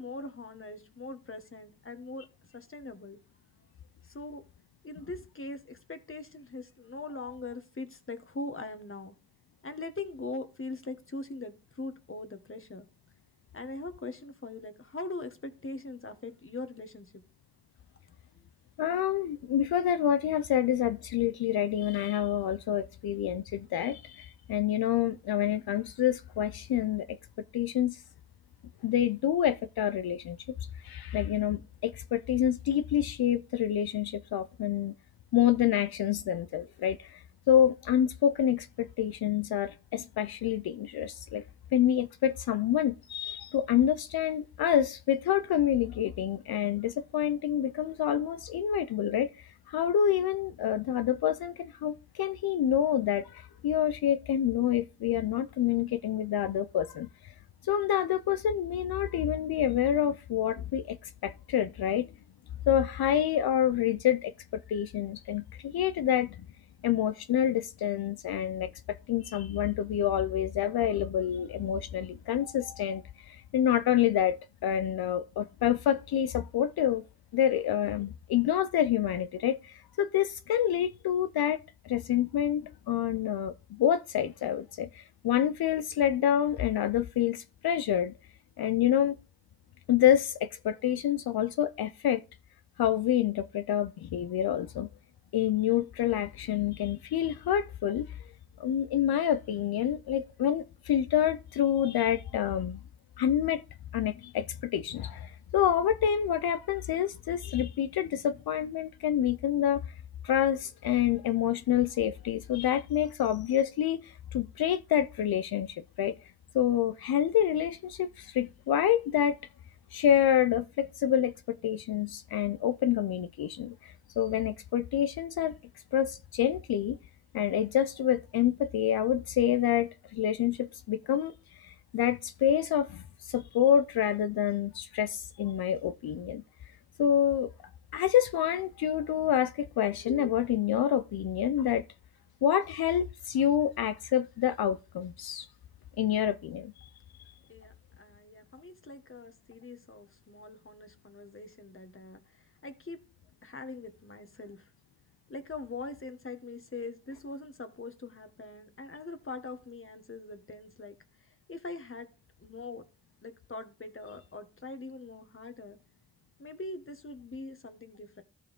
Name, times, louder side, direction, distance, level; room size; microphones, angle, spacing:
voice 1, 0.0-2.3 2.5-3.2 4.0-4.4 4.8-9.1 9.6-12.8 13.5-17.2 18.4-18.5 147.5-152.2 152.6-153.0 153.4-154.7 155.3-160.9 161.5-162.1 162.4-162.8 163.2-165.8 166.4-168.2, left 3 dB, 35° left, 1.4 m, -42 dB
voice 2, 18.8-27.2 27.5-28.0 28.8-34.9 35.3-41.4 41.7-57.3 57.6-62.1 62.7-66.4 66.8-77.0 77.3-81.6 81.8-88.1 88.6-89.2 89.9-92.2 92.8-94.9 95.3-98.3 98.6-102.8 103.2-103.6 103.9-109.9 110.2-116.2 116.5-119.4 119.9-125.6 125.9-127.0 127.3-136.4 137.0-137.5 137.9-141.9 142.4-145.5 146.0-146.9 147.3-147.4, left 10 dB, 80° left, 0.6 m, -27 dB
13.5 x 4.6 x 3.6 m
cardioid pair, 65°, 37 cm